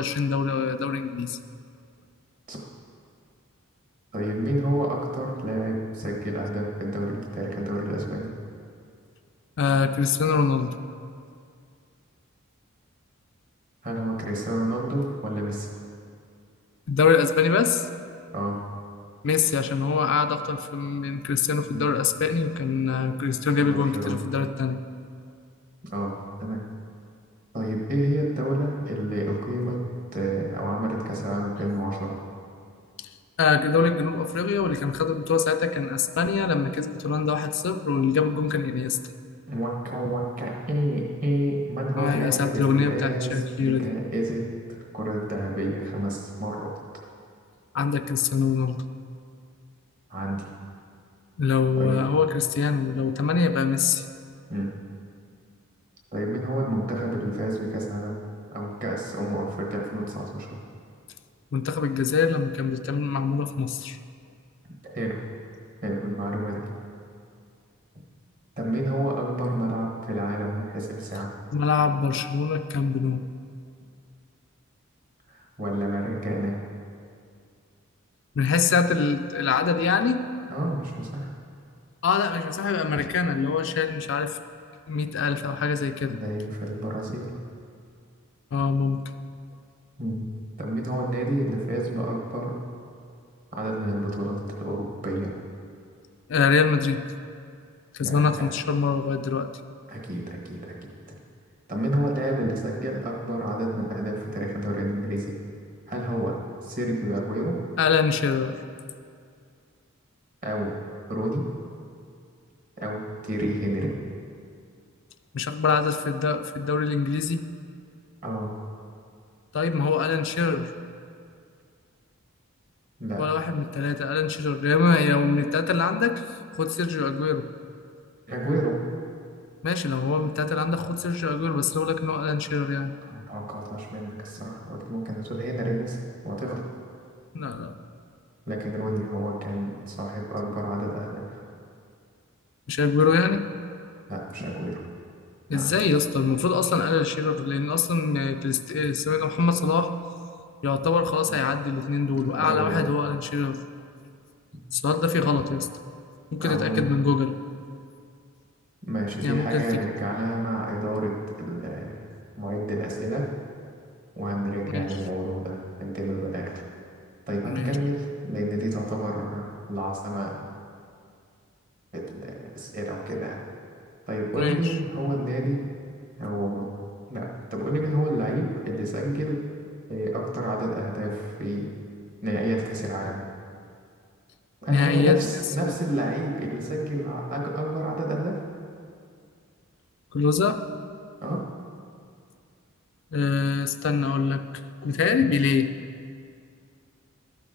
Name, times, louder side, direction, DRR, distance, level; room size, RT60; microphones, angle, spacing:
voice 1, 0.0-1.4 9.6-10.8 16.9-17.8 19.2-24.8 33.4-39.0 42.0-44.0 47.7-48.8 51.4-54.0 61.5-64.0 71.5-73.2 78.4-80.2 82.0-84.4 84.9-86.2 88.5-89.0 96.3-97.0 97.9-99.5 107.8-108.6 115.3-117.4 119.5-120.7 123.2-126.2 126.6-127.5 129.6-132.9 137.3-137.7 142.7-143.4 145.5-149.9 150.6-153.6 154.7-155.7 156.3-157.4 159.2-159.8 164.7-164.9 167.4-167.8 174.4-174.8 184.7-185.2 185.6-185.7 190.1-190.6 193.1-194.4 194.8-195.7, left 5 dB, 55° left, 9 dB, 0.3 m, -24 dB
voice 2, 4.1-8.3 13.8-15.7 18.3-18.6 21.7-21.9 23.6-24.2 25.9-26.6 27.5-29.8 30.1-32.2 39.5-44.4 44.9-46.7 50.1-50.5 51.8-52.0 54.5-54.7 56.1-60.5 64.8-65.2 65.8-66.6 67.9-68.1 68.6-71.3 75.3-76.6 80.5-81.3 86.1-87.3 90.0-90.2 90.6-92.6 93.5-95.3 98.0-98.5 99.9-100.7 101.1-101.2 101.7-105.3 105.9-106.4 106.6-107.6 110.4-110.7 111.1-111.5 112.8-113.9 118.2-118.5 123.0-123.2 128.3-128.8 133.1-136.0 136.2-136.6 138.5-141.4 144.1-144.8 145.5-145.7 151.3-151.4 152.1-152.9 154.5-154.6 156.4-156.9 158.9-162.0 162.4-163.3 164.2-166.6 167.3-170.5 171.9-173.4 174.1-175.6 176.2-176.7 177.1-177.3 177.5-179.4 179.9-181.7 182.2-183.2 184.6-188.4 191.2-191.4, right 1 dB, 40° right, -1 dB, 1.3 m, -29 dB
13.0 x 6.0 x 3.8 m, 2.3 s
head